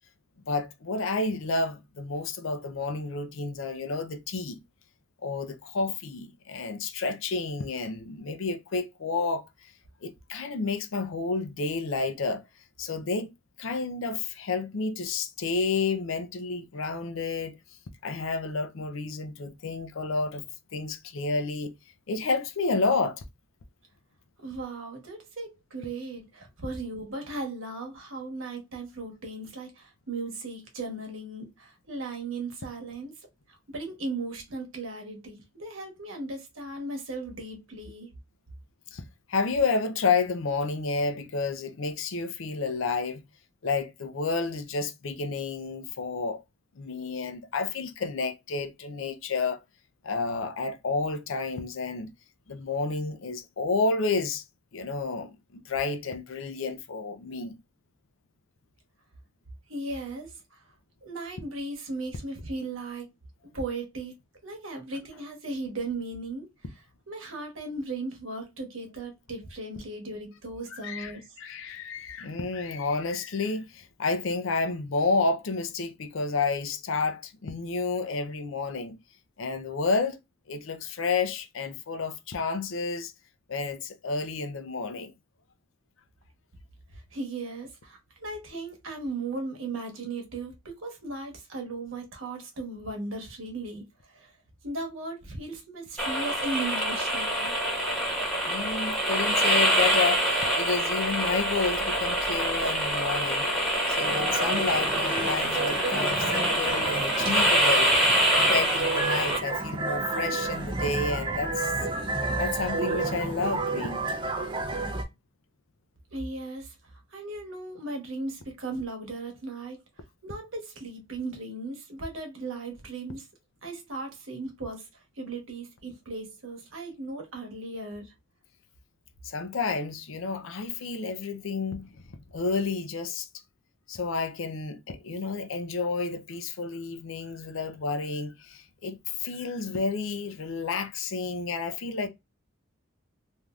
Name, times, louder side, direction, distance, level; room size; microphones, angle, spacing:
voice 1, 0.5-4.6 5.2-9.7 10.0-12.4 12.8-13.3 13.6-17.6 18.0-20.5 20.7-21.7 22.1-23.2 38.9-39.0 39.3-43.2 43.6-46.4 46.8-49.6 50.0-52.1 52.5-54.4 54.7-57.6 70.7-71.1 71.4-79.0 79.4-80.2 80.5-83.1 83.5-85.1 98.4-103.5 103.9-107.9 108.3-111.7 112.4-114.1 129.2-132.0 132.3-133.3 133.9-142.1, left 4 dB, 75° left, 0.5 m, -30 dB
voice 2, 24.4-33.1 33.5-38.1 59.7-60.6 61.0-63.1 63.5-64.1 64.4-66.5 67.1-71.3 86.9-94.3 94.6-97.5 116.1-116.8 117.1-119.8 120.2-123.2 123.6-124.9 125.2-128.1, right 2 dB, 80° right, 1.1 m, -37 dB
sound 1, 96.0-109.4, right 1 dB, 5° left, 1.0 m, -25 dB
sound 2, 104.0-115.0, right 3 dB, 25° right, 0.5 m, -31 dB
3.2 x 2.7 x 2.3 m
head